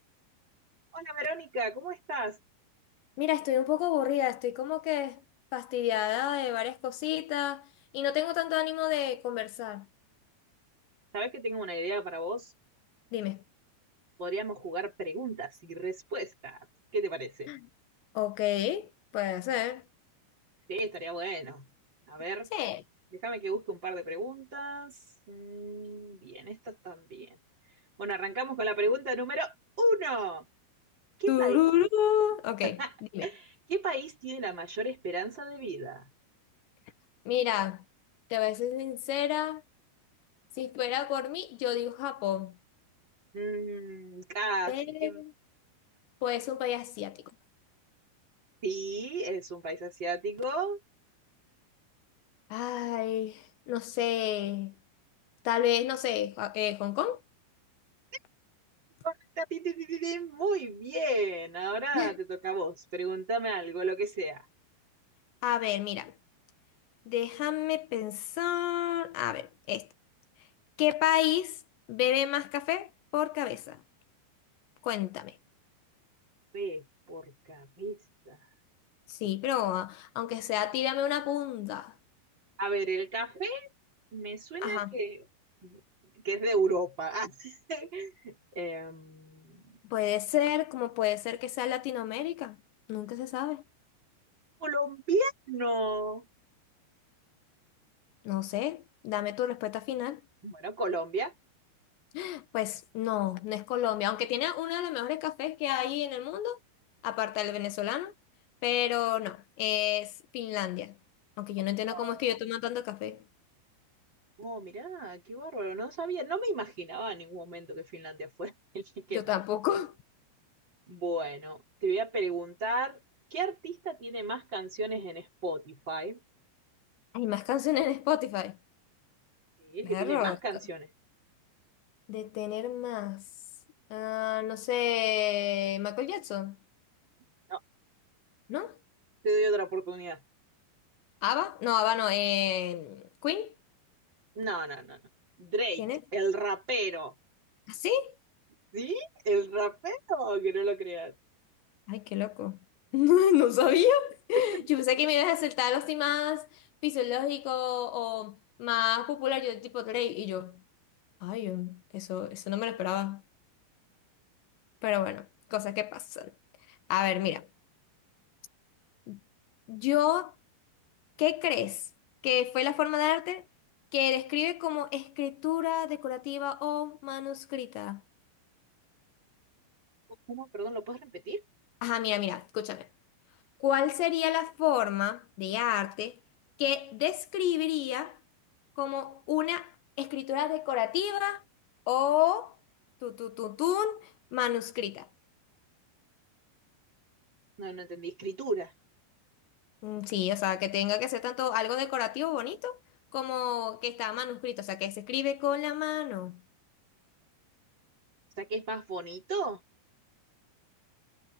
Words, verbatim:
Hola Verónica, ¿cómo estás? Mira, estoy un poco aburrida, estoy como que fastidiada de varias cositas y no tengo tanto ánimo de conversar. Sabes que tengo una idea para vos. Dime. Podríamos jugar preguntas y respuestas. ¿Qué te parece? Ok, puede ser. Sí, estaría bueno. A ver, Sí. déjame que busque un par de preguntas. Mm, bien, estas también. Bueno, arrancamos con la pregunta número uno. ¿Qué país, Tururú. Ok, dime. ¿qué país tiene la mayor esperanza de vida? Mira, te voy a ser sincera, si fuera por mí, yo digo Japón, Mm, casi. pero puede ser un país asiático. Sí, es un país asiático. Ay, no sé, tal vez, no sé, Ja- eh, Hong Kong. Muy bien, ahora te toca a vos. Pregúntame algo, lo que sea. A ver, mira. Déjame pensar. A ver, esto. ¿Qué país bebe más café por cabeza? Cuéntame. Ve por cabeza. Sí, pero ah, aunque sea, tírame una punta. A ver, el café me suena Ajá. que, que es de Europa. Em, Puede ser, como puede ser que sea Latinoamérica. Nunca se sabe. colombiano. No sé. Dame tu respuesta final. Bueno, Colombia. Pues no, no es Colombia. Aunque tiene uno de los mejores cafés que hay en el mundo, aparte del venezolano. Pero no, es Finlandia. Aunque yo no entiendo cómo es que yo tomo tanto café. Oh, mirá, qué bárbaro. No sabía, no me imaginaba en ningún momento que Finlandia fuera el que Yo más. tampoco. Bueno, te voy a preguntar, ¿qué artista tiene más canciones en Spotify? Hay más canciones en Spotify. Sí, el que tiene más Error. canciones. De tener más. Ah, no sé. Michael Jackson, No, ¿no? te doy otra oportunidad. ¿Ava? No, Ava no. Eh, ¿Queen? No, no, no, no. ¿Quién Drake, es? el rapero. ¿Así? ¿Sí? ¿El rapero? Que no lo creas. Ay, qué loco. No sabía. Yo pensé que me ibas a acertar algo así más fisiológico o más popular, yo tipo Drake. Y yo, ay, yo- eso, eso no me lo esperaba. Pero bueno, cosas que pasan. A ver, mira. Yo ¿Qué crees que fue la forma de arte que describe como escritura decorativa o manuscrita? ¿Cómo? Perdón, ¿lo puedes repetir? Ajá, mira, mira, escúchame. ¿Cuál sería la forma de arte que describiría como una escritura decorativa o tu, tu, tu, tun, manuscrita? No, no entendí. Escritura. Mm, sí, o sea, que tenga que ser tanto algo decorativo bonito como que está manuscrito, o sea, que se escribe con la mano. O sea, que es más bonito.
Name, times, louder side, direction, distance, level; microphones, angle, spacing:
voice 1, 0.9-2.4 11.1-12.5 14.2-16.7 16.9-17.5 20.7-21.7 22.1-22.5 23.1-24.9 25.3-27.4 28.0-30.4 31.2-31.6 32.6-32.9 33.2-36.0 43.3-45.2 48.6-50.8 59.0-64.4 76.5-78.0 78.3-78.4 82.6-83.7 84.1-85.2 85.6-85.8 86.2-89.8 94.6-96.3 100.4-101.3 111.9-112.2 114.4-119.4 120.9-123.0 123.3-126.2 129.6-130.9 137.5-137.6 139.2-140.2 144.4-145.0 145.4-145.9 146.1-147.1 148.7-151.1 154.5-154.7 180.3-181.4 197.6-198.7 208.4-209.6, right 2 dB, 25° right, 4.0 m, -33 dB
voice 2, 3.2-5.2 5.5-7.7 7.9-9.9 13.1-13.4 17.5-17.7 18.2-19.8 22.5-22.8 31.3-32.8 33.1-33.3 37.3-37.8 38.3-39.6 40.6-42.5 44.7-45.3 46.2-47.2 52.5-54.7 55.5-57.2 61.9-62.1 65.4-66.1 67.1-69.9 70.8-71.6 71.9-73.8 74.8-75.4 79.1-81.9 84.6-84.9 89.9-92.6 92.9-93.6 98.3-100.2 102.2-106.6 107.0-108.1 108.6-110.9 111.4-113.2 119.1-119.9 127.2-128.6 129.8-130.4 132.1-133.2 133.9-136.6 138.5-138.8 141.2-143.5 145.8-146.0 147.7-148.2 151.9-152.6 152.9-156.5 156.8-160.6 161.2-163.2 164.8-166.3 166.9-167.5 169.1-169.2 169.7-170.3 171.2-171.8 172.2-173.4 173.9-178.0 181.8-182.9 183.6-186.2 186.6-188.2 188.8-189.7 190.0-191.4 191.9-192.5 193.0-195.1 199.8-202.8 203.1-206.4, left 13 dB, 90° left, 3.5 m, -30 dB
omnidirectional pair, 5.0 m